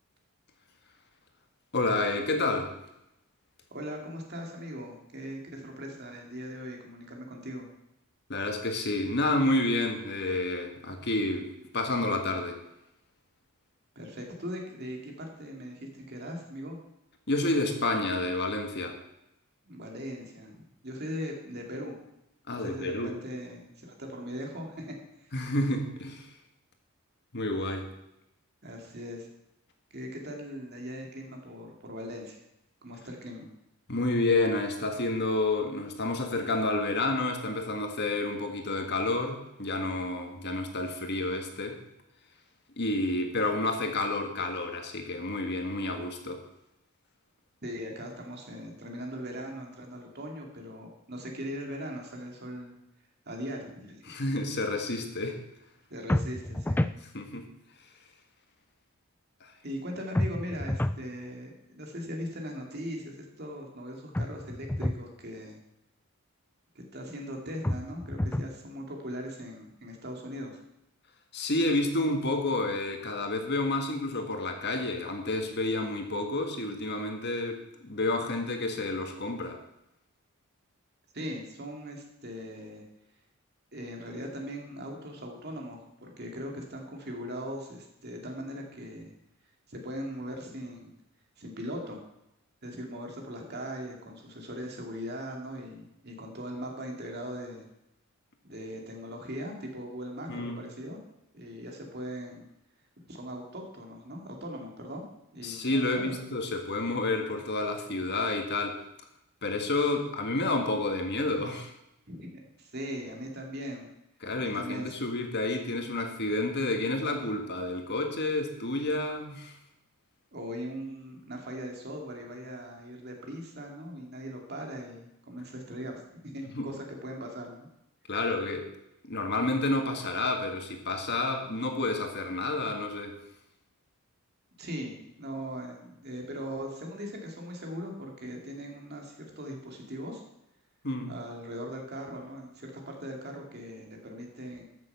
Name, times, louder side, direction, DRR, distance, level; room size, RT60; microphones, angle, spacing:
voice 1, 1.7-2.7 8.3-12.6 17.3-19.0 22.5-23.1 25.3-26.3 27.3-27.9 33.9-41.8 42.8-46.4 54.1-55.4 57.1-57.5 59.4-59.5 71.3-79.6 100.3-100.6 105.4-108.8 109.4-111.7 114.2-119.6 126.5-126.7 128.1-128.7 129.0-133.1 140.8-141.1, left 2 dB, 50° left, 4 dB, 1.7 m, -29 dB
voice 2, 3.7-7.7 14.0-16.8 19.6-22.0 22.5-25.0 28.6-29.3 29.9-32.4 32.8-33.5 47.6-52.8 53.3-54.0 55.9-56.8 59.6-65.6 66.7-70.6 81.1-82.8 83.7-89.1 89.7-90.9 91.4-92.0 92.6-97.6 98.4-101.0 101.3-102.4 103.1-105.0 105.3-106.2 112.1-112.3 112.6-113.9 114.4-114.9 120.3-127.7 134.6-140.2 141.1-144.6, equal, 45° right, 1 dB, 2.4 m, -40 dB
sound 1, 56.1-57.0 60.2-61.0 64.1-65.0 67.6-68.6, left 1 dB, 10° left, 0.3 m, -29 dB
13.5 x 7.1 x 5.6 m, 0.84 s
head